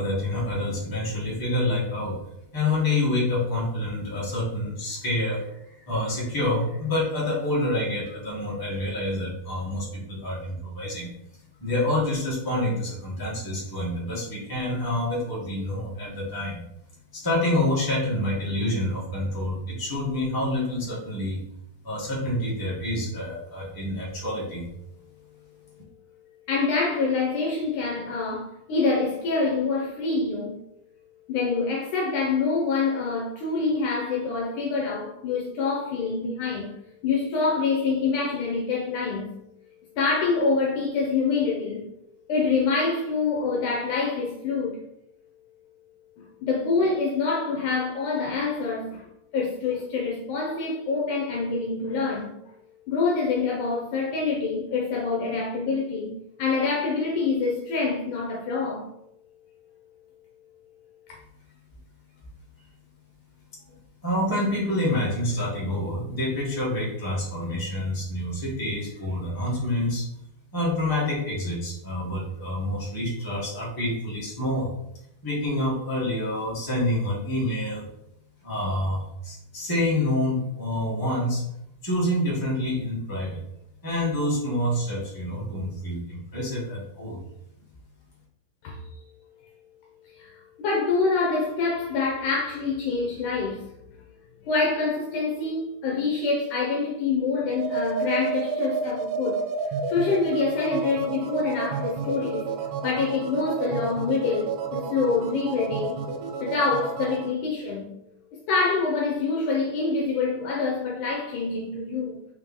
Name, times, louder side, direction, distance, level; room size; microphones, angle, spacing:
voice 1, 0.0-2.2 2.5-11.1 11.6-16.6 17.1-21.4 21.8-24.7 64.0-70.1 70.5-74.7 75.2-77.8 78.4-81.4 81.8-83.4 83.8-87.2, left 1 dB, 15° left, 0.7 m, -27 dB
voice 2, 26.5-30.6 31.3-36.7 37.0-39.3 40.0-41.9 42.3-44.8 46.2-49.0 49.3-52.3 52.9-56.1 56.4-58.9 88.6-88.8 90.2-93.7 94.4-99.4 99.9-102.5 102.8-106.0 106.4-107.9 108.5-112.2, left 4 dB, 70° left, 2.0 m, -26 dB
sound 1, 97.5-107.3, right 5 dB, 85° right, 1.7 m, -30 dB
5.5 x 4.6 x 3.7 m
omnidirectional pair, 4.3 m